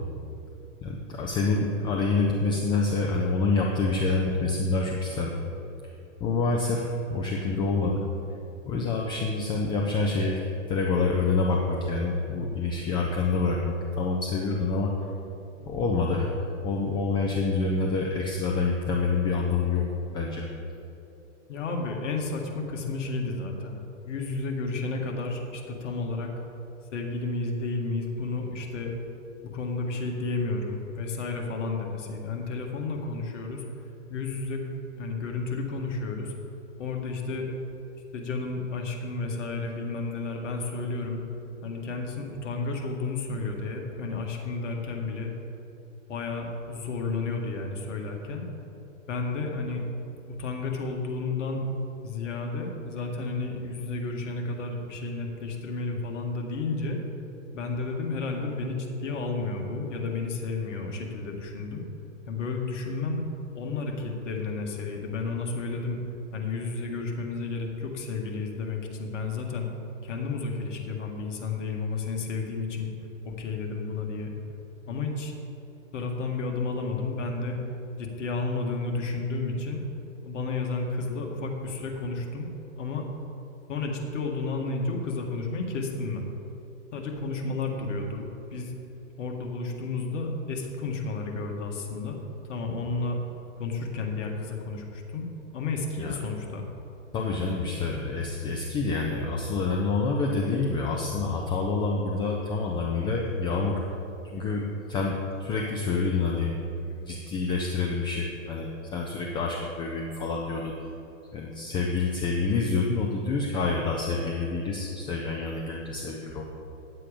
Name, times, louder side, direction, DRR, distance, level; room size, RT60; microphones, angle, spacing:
voice 1, 0.8-5.4 6.2-8.0 8.7-10.4 10.7-14.9 15.6-16.3 16.6-19.9 20.1-20.5 96.0-96.1 97.1-103.8 104.3-106.5 107.1-110.7 111.3-116.4, left 3 dB, 15° left, 0 dB, 0.4 m, -27 dB
voice 2, 21.5-26.3 26.9-28.9 29.4-33.6 34.1-34.6 34.9-36.3 36.8-37.5 38.1-41.2 41.6-45.3 46.1-48.5 49.1-49.8 50.3-51.7 52.0-57.0 57.5-61.8 62.3-63.2 63.5-66.0 66.3-69.7 70.0-72.9 73.2-74.3 74.9-75.3 75.9-77.6 78.0-79.8 80.2-82.5 82.8-83.1 83.7-86.3 86.9-88.7 89.2-92.2 92.5-93.2 93.6-95.3 95.5-96.7, left 3 dB, 65° left, 1 dB, 1.8 m, -32 dB
10.0 x 7.5 x 5.1 m, 2.9 s
hypercardioid pair, 130°, 39 cm